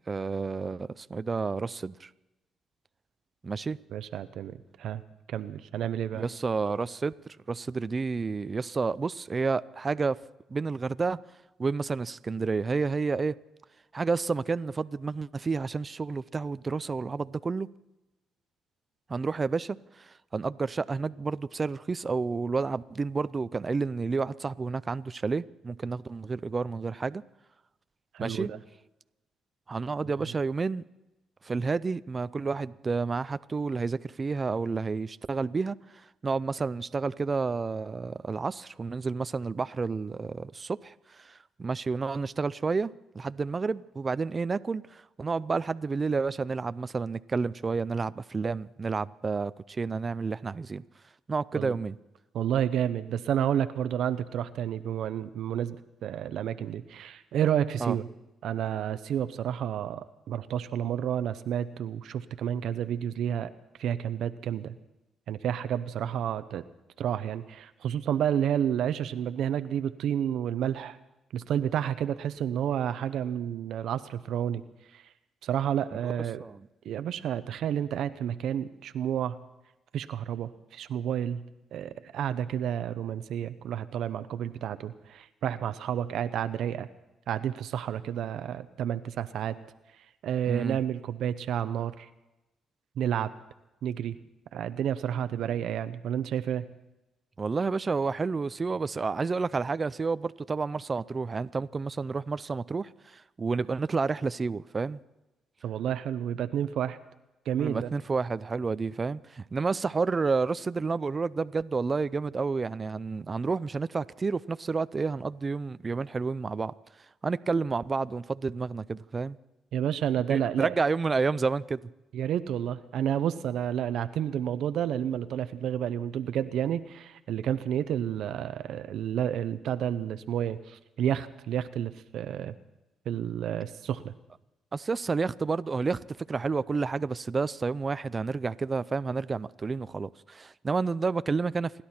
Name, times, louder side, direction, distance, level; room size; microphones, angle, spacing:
voice 1, 0.1-2.1 3.4-3.8 6.2-7.1 7.5-10.2 10.5-11.2 11.6-13.3 13.9-17.7 19.1-27.2 28.2-28.5 29.7-30.8 31.4-35.8 36.2-50.8 51.3-51.9 57.8-57.9 76.4-76.6 90.5-90.8 97.4-105.0 107.6-116.7 117.2-119.4 120.3-121.8 134.7-141.8, right 4 dB, 30° right, 0.4 m, -30 dB
voice 2, 3.9-5.0 5.3-6.3 28.1-28.6 30.0-30.1 51.5-51.8 52.3-55.8 56.0-58.1 58.4-63.5 63.8-64.7 65.3-66.6 67.0-71.0 71.3-74.6 74.9-75.0 75.4-76.4 76.8-79.4 79.9-81.4 81.7-86.9 87.3-89.6 90.2-92.1 93.0-93.3 93.8-94.2 94.5-96.7 105.6-107.0 107.5-107.9 119.7-120.8 122.1-132.5 133.1-134.1, right 9 dB, 75° right, 0.7 m, -30 dB
29.0 x 11.5 x 4.3 m
cardioid pair, 90°, 0 cm